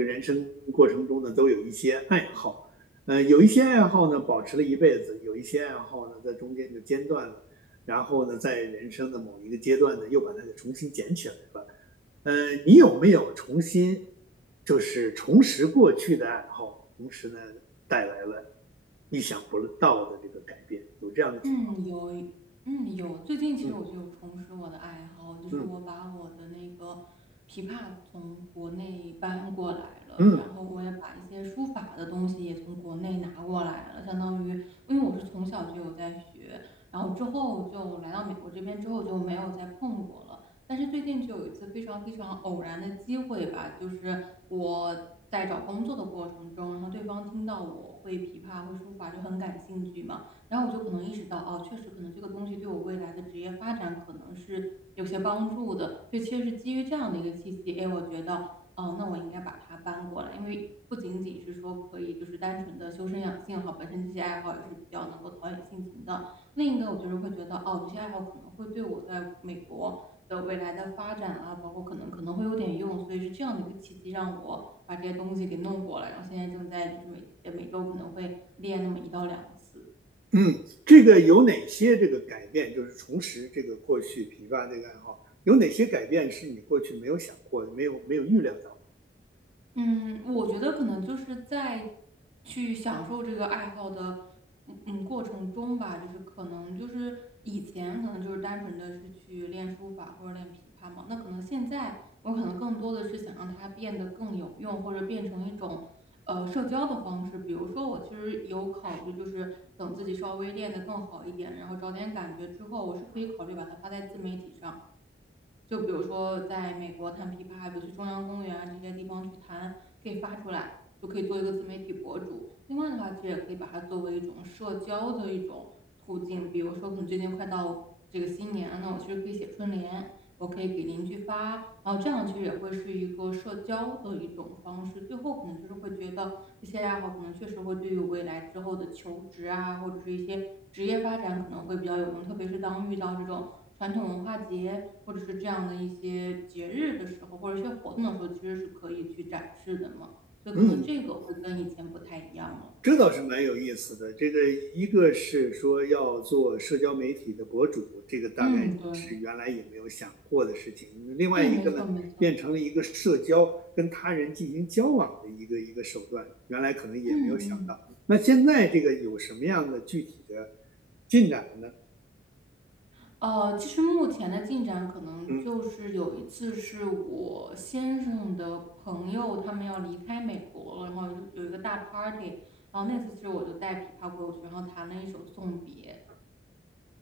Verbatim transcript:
人生过程中呢，都有一些爱好，呃，有一些爱好呢保持了一辈子，有一些爱好呢在中间就间断了，然后呢在人生的某一个阶段呢又把它给重新捡起来了。呃，你有没有重新就是重拾过去的爱好，同时呢带来了意想不到的这个改变？有这样的情况？嗯，有，嗯有。最近其实我就重拾我的爱好，嗯、就是我把我的那个琵琶从国内搬过来了，嗯、然后我也把一些书法的东西也从国内拿过来了，相当于因为我是从小就有在学，然后之后就来到美国这边之后就没有再碰过了。但是最近就有一次非常非常偶然的机会吧，就是我在找工作的过程中，然后对方听到我会琵琶会书法就很感兴趣嘛，然后我就可能意识到哦，确实可能这个东西对我未来的职业发展可能是有些帮助的，所以其实是基于这样的一个契机，哎，我觉得哦，那我应该把它搬过来，因为不仅仅是说可以就是单纯的修身养性哈，本身这些爱好也是比较能够陶冶性情的。另一个我就是会觉得哦，这些爱好可能会对我在美国的未来的发展啊，包括可能可能会有点用，所以是这样的一个契机让我把这些东西给弄过来，然后现在正在就是每每周可能会练那么一到两次。嗯，这个有哪些这个改变？就是重拾这个过去琵琶这个爱好，有哪些改变是你过去没有想过、没有没有预料到的？嗯，我觉得可能就是在去享受这个爱好的嗯嗯过程中吧，就是可能就是以前可能就是单纯的是去练书法或者练琵琶嘛，那可能现在我可能更多的是想让它变得更有用，或者变成一种呃社交的方式。比如说我其实有考虑，就是等自己稍微练得更好一点，然后找点感觉之后，我是可以考虑把它发在自媒体上。就比如说在美国弹琵琶，比如去中央公园啊这些地方去弹，可以发出来，就可以做一个自媒体博主。另外的话，其实也可以把它作为一种社交的一种途径，比如说可能最近快到这个新年了，那我其实可以写春联，我可以给邻居发，然后这样其实也会是一个社交的一种方式。最后可能就是会觉得这些爱好可能确实会对于未来之后的求职啊，或者是一些职业发展可能会比较有用，特别是当遇到这种传统文化节或者是这样的一些节日的时候，或者一些活动的时候，其实是可以去展示的嘛。所以可能这个会跟以前不太一样了。这倒是蛮有意思的。这个一个是说要做社交媒体的博主，这个大概是原来也没有想过的事情。嗯、另外一个呢，变成了一个社交跟他人进行交往的一个一个手段，原来可能也没有想到。嗯、那现在这个有什么样的具体的进展呢？呃，其实目前的进展可能就是有一次是我先生的朋友他们要离开美国了，然后有一个大 party， 然后那次其实我就带琵琶过去，然后弹了一首送别。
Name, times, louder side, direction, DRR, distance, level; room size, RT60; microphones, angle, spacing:
voice 1, 0.0-2.5 3.1-7.4 7.9-11.6 12.2-14.0 14.7-16.7 17.0-17.6 17.9-18.4 19.1-20.2 20.5-21.4 23.6-23.8 25.5-25.7 30.2-30.4 80.3-85.2 85.5-88.7 150.5-150.9 152.8-157.8 158.1-158.7 159.1-161.8 162.2-163.5 163.8-167.4 168.1-170.0 170.3-170.5 171.1-171.7 175.3-175.5, right 3 dB, 55° right, 10 dB, 0.7 m, -24 dB
voice 2, 21.4-22.2 22.7-27.0 27.5-34.6 34.9-40.4 40.7-44.2 44.5-45.0 45.3-50.2 50.5-54.6 55.0-58.4 58.8-60.6 60.9-66.2 66.6-69.9 70.3-74.6 74.9-78.3 78.6-79.4 79.7-79.8 89.8-91.8 92.4-94.1 94.7-97.1 97.4-100.5 100.8-101.9 102.2-105.8 106.3-109.5 109.8-114.7 115.7-119.7 120.0-120.7 121.1-122.4 122.7-125.6 126.1-127.8 128.1-130.0 130.4-131.6 131.8-136.3 136.6-140.4 140.7-143.4 143.8-144.8 145.1-149.4 149.7-150.1 150.5-152.7 158.4-159.1 161.4-162.3 167.1-167.7 173.0-182.3 182.7-186.0, right 1 dB, 35° right, 1 dB, 3.9 m, -34 dB
16.5 x 11.5 x 6.7 m, 0.63 s
head